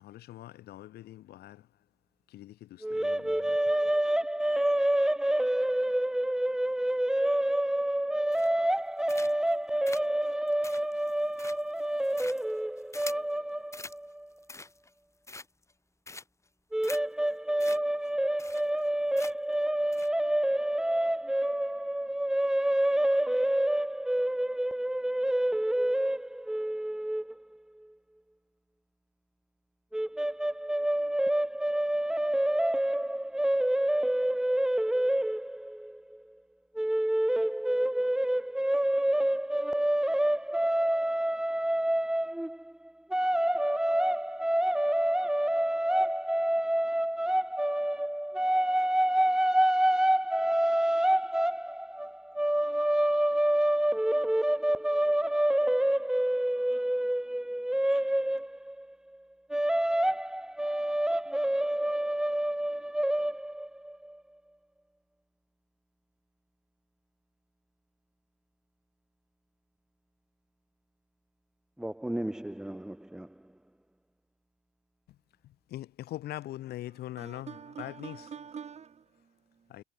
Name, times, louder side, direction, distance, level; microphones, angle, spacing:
voice 1, 0.0-1.6 2.3-3.6 75.7-77.5 77.8-78.2 79.7-79.8, left 14 dB, 70° left, 2.5 m, -42 dB
voice 2, 2.8-14.3 16.7-27.3 29.9-36.0 36.8-42.6 43.1-58.9 59.5-64.2 71.8-73.3, right 1 dB, 5° right, 0.5 m, -28 dB
sound 1, 8.3-8.7 9.1-9.5 9.9-13.3 13.7-14.0 14.4-14.9 15.2-15.7 16.1-16.5 16.8-17.0 17.3-17.4 17.6-17.8 18.0-18.1 18.4-18.9 19.2-19.5 19.9-20.1, left 3 dB, 15° left, 6.4 m, -45 dB
voice 3, 76.9-79.8, right 7 dB, 40° right, 4.2 m, -46 dB
cardioid pair, 110°, 17 cm